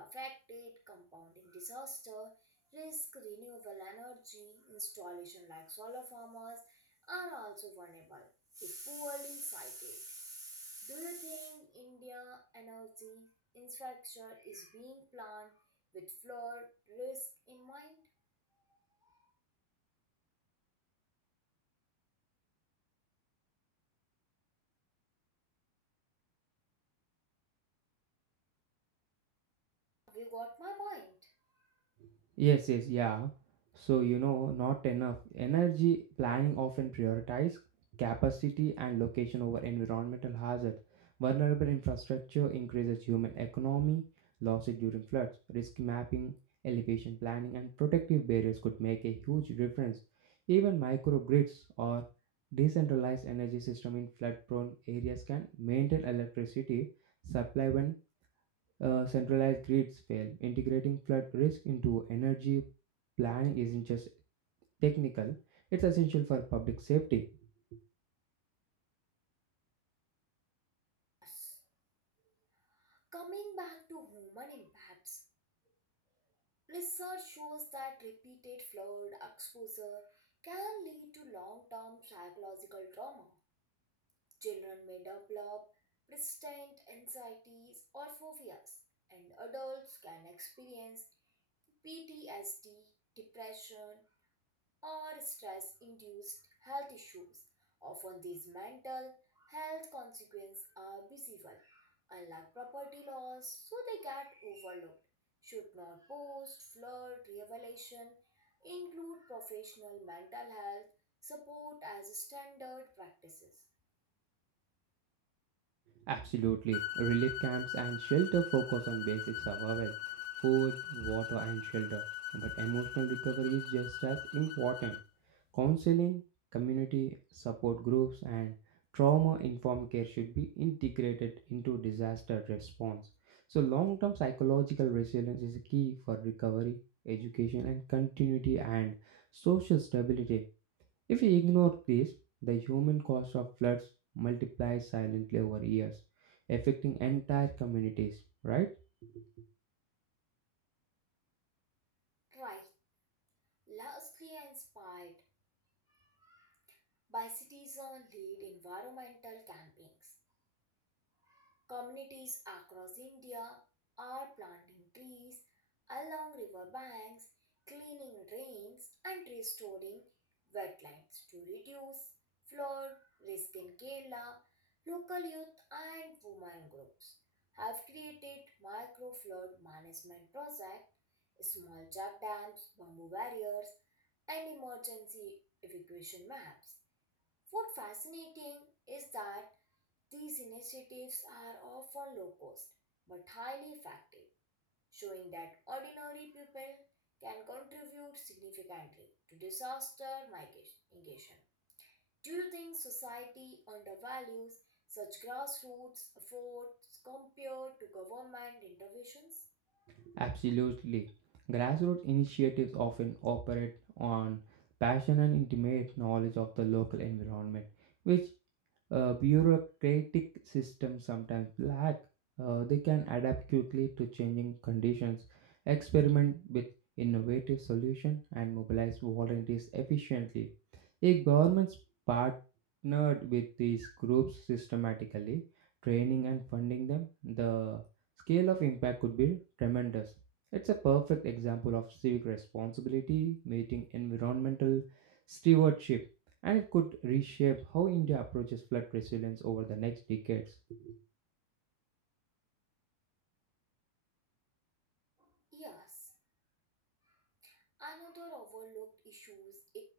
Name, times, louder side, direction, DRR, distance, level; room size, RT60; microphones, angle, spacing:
voice 1, 0.0-2.3 2.7-8.3 8.6-13.3 13.5-15.6 15.9-18.0 19.0-19.1 30.1-31.3 71.2-71.6 72.8-75.2 76.7-83.4 84.4-85.7 86.1-88.7 89.1-91.0 91.8-92.9 93.2-94.0 94.8-97.4 97.8-104.9 105.4-110.9 111.2-113.5 152.3-152.7 153.7-155.2 156.0-156.8 157.1-160.1 161.3-163.6 164.0-165.4 165.9-167.2 167.7-168.8 169.0-170.0 170.5-172.0 172.5-174.4 174.9-177.1 177.5-180.8 181.4-183.7 184.3-185.3 185.6-186.7 187.5-189.5 190.1-192.6 193.1-194.2 194.9-196.8 197.2-201.4 201.8-201.9 202.2-204.6 204.9-209.3 255.5-255.9 257.4-259.8, right 1 dB, ahead, -1 dB, 4.3 m, -46 dB
voice 2, 32.4-33.3 33.8-37.6 38.0-40.7 41.2-44.0 44.4-46.3 46.6-50.0 50.5-52.0 52.5-56.9 57.3-57.9 58.8-62.6 63.2-64.1 64.8-65.4 65.7-67.2 116.1-119.9 120.4-122.0 122.3-125.0 125.5-126.2 126.5-128.5 128.9-133.0 133.3-136.8 137.1-140.4 141.1-142.1 142.4-143.9 144.2-146.0 146.5-148.7 149.2-149.3 210.1-211.1 211.5-213.7 214.0-214.4 214.8-217.6 218.1-218.3 218.9-221.9 222.4-226.6 227.0-230.5 231.0-231.7 232.1-232.3 232.8-235.4 235.8-237.8 238.3-240.1 240.5-244.8 245.3-246.0 246.4-251.0, right 11 dB, 70° right, 5 dB, 2.7 m, -32 dB
sound 1, 116.7-125.0, left 15 dB, 85° left, 2.7 m, -41 dB
11.5 x 7.6 x 3.7 m, 0.30 s
omnidirectional pair, 4.6 m